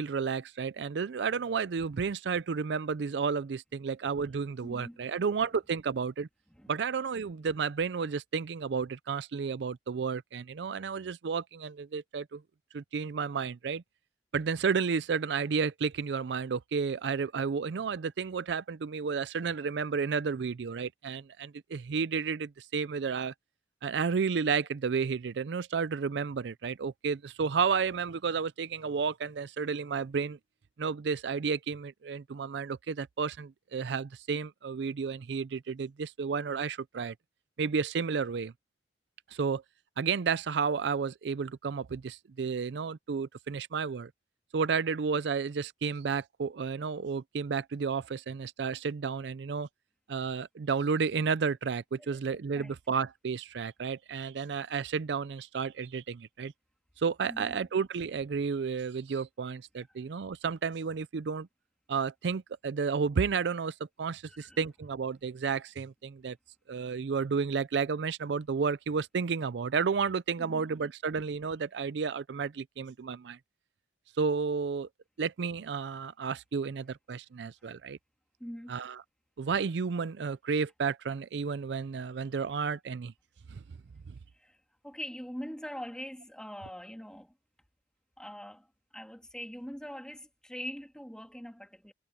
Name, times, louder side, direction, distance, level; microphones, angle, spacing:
voice 1, 0.0-6.3 6.7-12.4 12.7-13.8 14.3-23.3 23.8-30.4 30.8-37.1 37.6-38.5 39.3-39.6 40.0-44.1 44.5-49.7 50.1-56.5 57.0-61.5 61.9-66.4 66.7-73.4 74.2-74.9 75.2-78.0 78.7-79.0 79.4-83.1 83.5-83.6 84.1-84.2, right 5 dB, 70° right, 0.4 m, -32 dB
voice 2, 4.6-5.0 6.5-6.7 52.0-52.2 52.5-52.8 57.2-57.6 64.3-64.6 70.4-70.7 78.4-78.8 84.3-87.4 88.2-91.9, equal, 5° left, 2.6 m, -43 dB
head